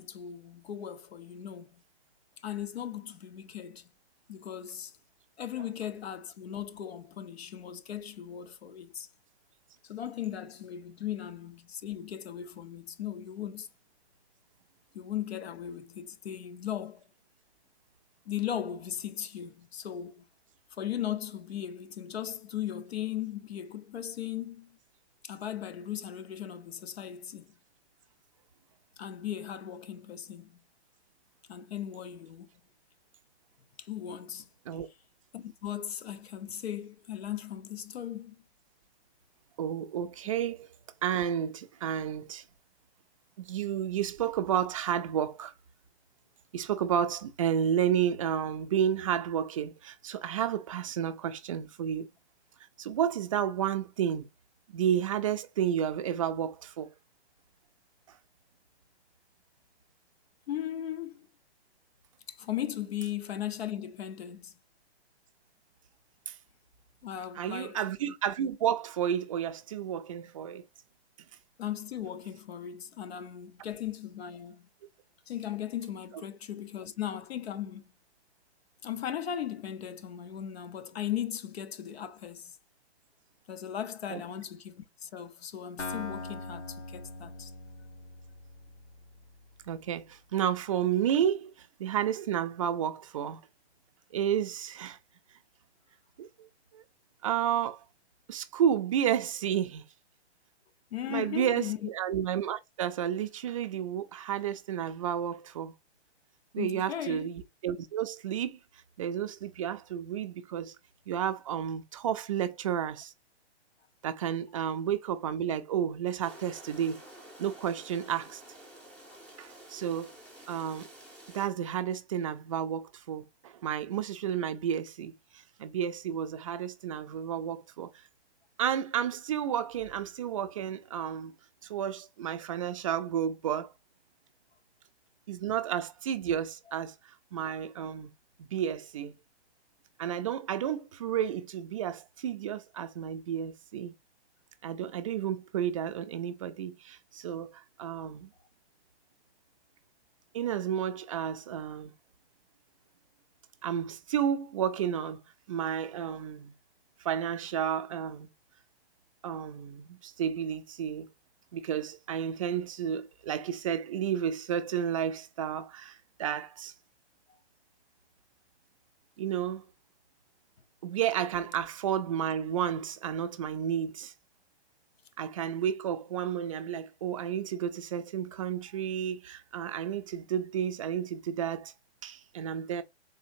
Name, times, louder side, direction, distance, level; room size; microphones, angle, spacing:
voice 1, 0.0-1.8 2.4-3.9 4.3-4.9 5.4-9.1 9.8-13.7 14.9-17.0 18.3-20.3 20.8-24.8 25.2-27.5 29.0-30.6 31.5-32.5 33.8-34.5 35.3-38.4 60.5-61.3 62.3-64.5 67.0-67.9 71.6-74.7 75.3-77.8 78.8-82.6 83.5-87.5 100.9-101.9 106.6-107.3 135.4-135.6, left 10 dB, 60° left, 0.6 m, -37 dB
voice 2, 39.6-40.7 41.0-42.4 43.4-45.5 46.5-52.1 52.8-54.3 54.7-56.9 66.3-66.4 67.4-70.6 84.1-84.2 89.7-93.4 94.1-95.0 96.2-96.8 97.2-97.8 98.3-99.8 101.1-105.7 106.5-108.6 109.0-110.7 111.1-113.1 114.0-117.0 117.4-118.4 119.4-120.1 120.5-120.9 121.3-125.1 125.6-127.9 128.6-131.3 131.7-133.7 135.3-138.1 138.4-139.1 140.0-143.9 144.6-148.3 150.3-151.9 153.6-155.2 155.5-156.5 157.0-158.3 159.2-161.1 161.5-166.7 169.2-169.6 170.8-174.1 175.2-181.7 182.0-182.8, right 9 dB, 30° right, 0.4 m, -31 dB
Acoustic guitar, 85.8-89.6, left 2 dB, 90° left, 1.3 m, -42 dB
sound 1, 116.2-121.5, right 1 dB, 5° left, 0.6 m, -51 dB
3.8 x 3.1 x 2.6 m
hypercardioid pair, 135°, 35 cm